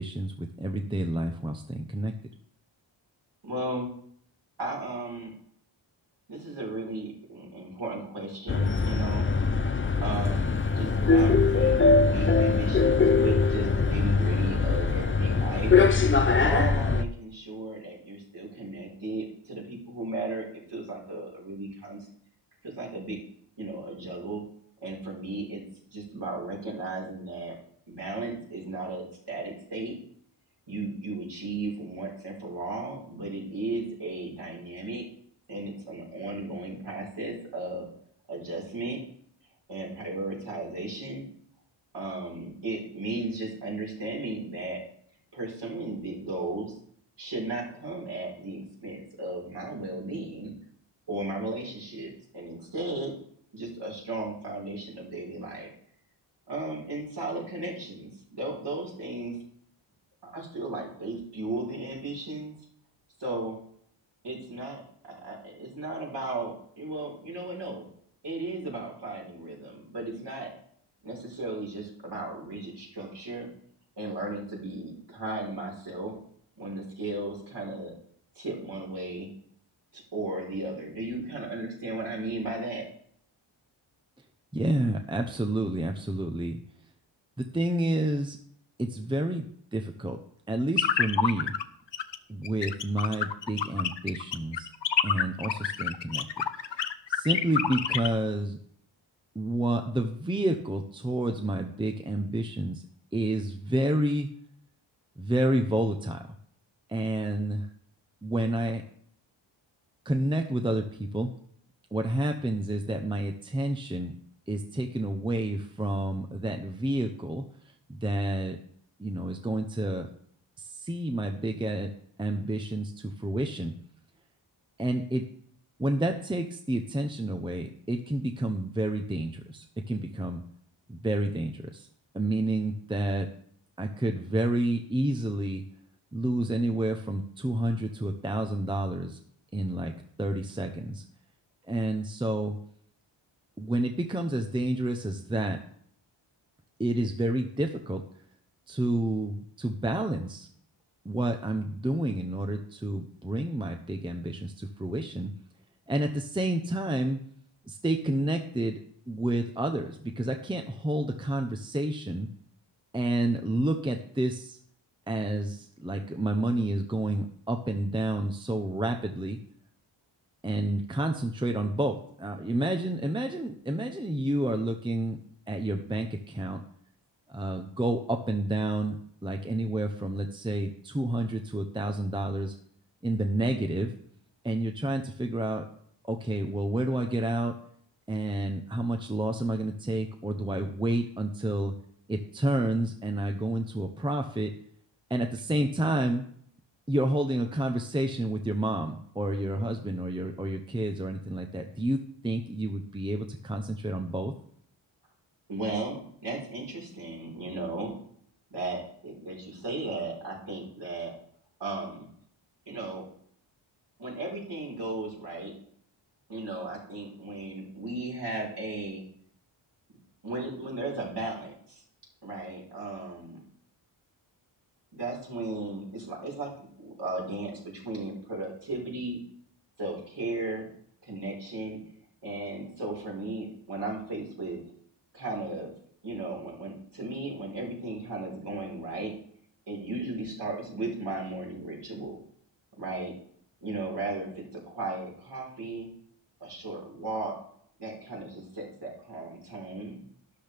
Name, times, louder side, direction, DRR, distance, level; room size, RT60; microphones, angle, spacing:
voice 1, 0.0-2.1 84.5-86.6 87.4-88.4 88.8-89.5 89.7-90.2 90.5-91.5 92.3-94.7 95.0-96.8 97.1-98.6 99.3-102.8 103.1-104.3 105.2-106.2 106.9-107.7 108.2-108.8 110.1-111.3 111.9-114.2 114.5-117.5 117.9-118.6 119.0-120.1 120.6-121.9 122.2-123.7 124.8-125.3 125.8-130.4 130.9-131.9 132.1-133.3 133.8-135.6 136.1-139.2 139.5-141.0 141.7-142.6 143.6-145.6 146.8-148.0 148.7-150.5 151.0-155.3 155.9-157.2 157.7-158.8 159.1-162.3 162.9-164.6 165.1-169.4 170.4-175.2 175.5-176.6 177.3-182.5 183.0-183.9 184.4-185.6 186.0-187.6 188.1-191.7 192.1-194.5 195.1-196.3 196.9-204.3, right 1 dB, 10° right, 5 dB, 0.8 m, -29 dB
voice 2, 3.4-3.9 4.6-5.3 6.3-9.6 10.0-15.7 16.4-22.1 22.6-23.2 23.6-24.4 24.8-25.6 25.9-27.5 27.9-30.0 30.7-35.0 35.5-37.9 38.3-39.0 39.7-41.3 41.9-44.8 45.3-46.8 47.2-50.5 51.1-53.1 53.5-55.7 56.5-59.4 60.2-62.5 63.2-63.6 64.2-67.9 68.2-70.5 71.0-73.5 74.0-76.2 76.6-77.9 78.4-79.3 79.9-82.8 205.5-208.0 208.5-211.1 211.6-212.1 212.7-213.0 214.0-215.5 216.3-219.0 220.2-221.8 222.2-223.4 224.9-229.2 229.8-230.7 231.0-231.8 232.2-234.6 235.1-235.7 236.0-239.1 239.7-242.2 242.8-243.1 243.6-245.9 246.4-247.4 247.8-250.0, right 2 dB, 55° right, -2 dB, 5.2 m, -35 dB
sound 1, 8.5-17.0, left 4 dB, 25° left, 0.5 m, -22 dB
sound 2, 90.8-91.6 91.9-92.2 92.4-98.1, left 8 dB, 60° left, 0.8 m, -27 dB
12.0 x 12.0 x 3.5 m, 0.62 s
wide cardioid pair, 155°, 48 cm